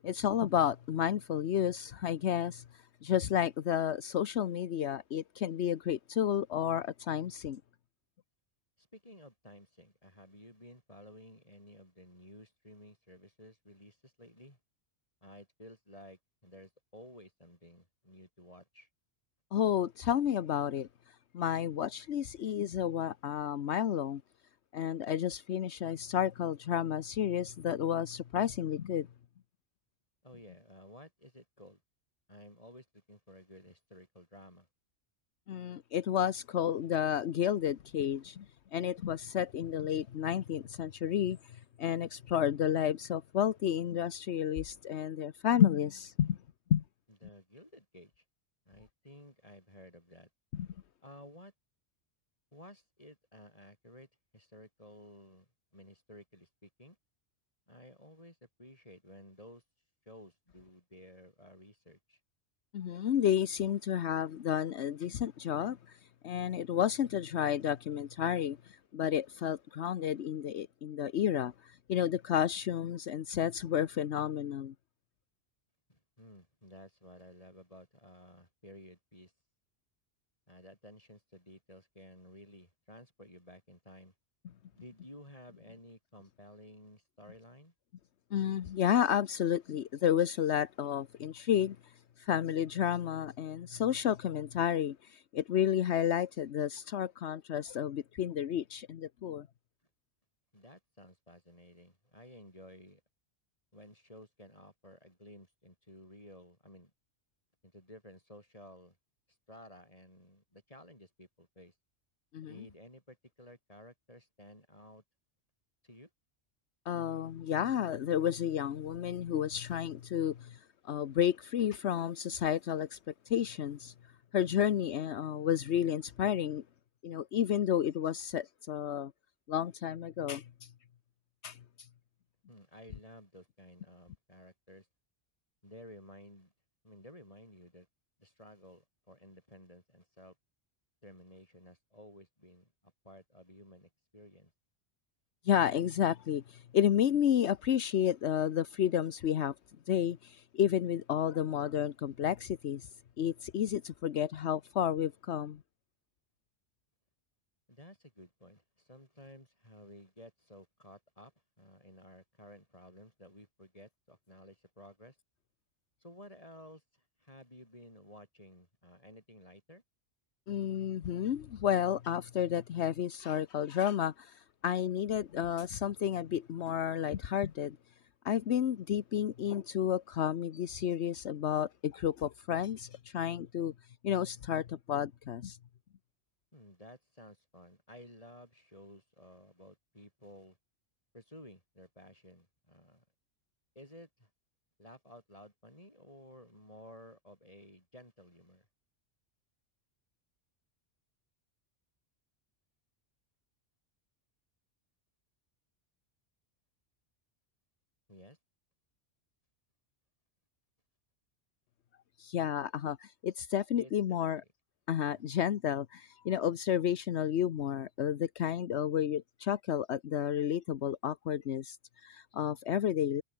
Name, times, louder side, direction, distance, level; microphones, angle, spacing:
voice 1, 0.0-7.6 19.5-20.9 21.3-24.2 24.7-29.1 35.5-38.5 38.7-46.4 46.7-46.8 50.5-50.7 62.7-66.0 66.2-74.7 88.3-91.8 92.2-99.5 112.3-112.5 116.9-123.0 123.3-123.9 124.3-126.6 127.0-129.1 129.5-130.7 131.4-131.6 145.4-149.5 149.9-152.9 153.2-155.6 170.5-177.8 178.2-183.7 184.0-185.6 212.2-214.4 214.9-223.2, left 10 dB, 75° left, 1.1 m, -31 dB
voice 2, 8.8-14.6 15.2-18.9 30.2-31.8 32.3-34.7 47.1-48.2 48.7-50.3 51.0-51.5 52.5-57.0 57.7-59.6 60.1-62.2 75.9-79.3 80.5-84.1 84.7-87.7 100.5-103.0 103.7-106.9 107.6-109.0 109.5-111.7 112.5-115.0 115.8-116.1 132.5-134.9 135.6-136.5 136.8-137.9 138.2-140.4 141.0-144.5 157.7-161.3 161.6-165.2 166.0-169.8 186.5-190.6 191.1-193.0 193.8-194.3 194.8-198.7 208.1-208.4 213.8-214.5 215.0-215.2, left 1 dB, 30° left, 7.2 m, -54 dB
omnidirectional pair, 1.1 m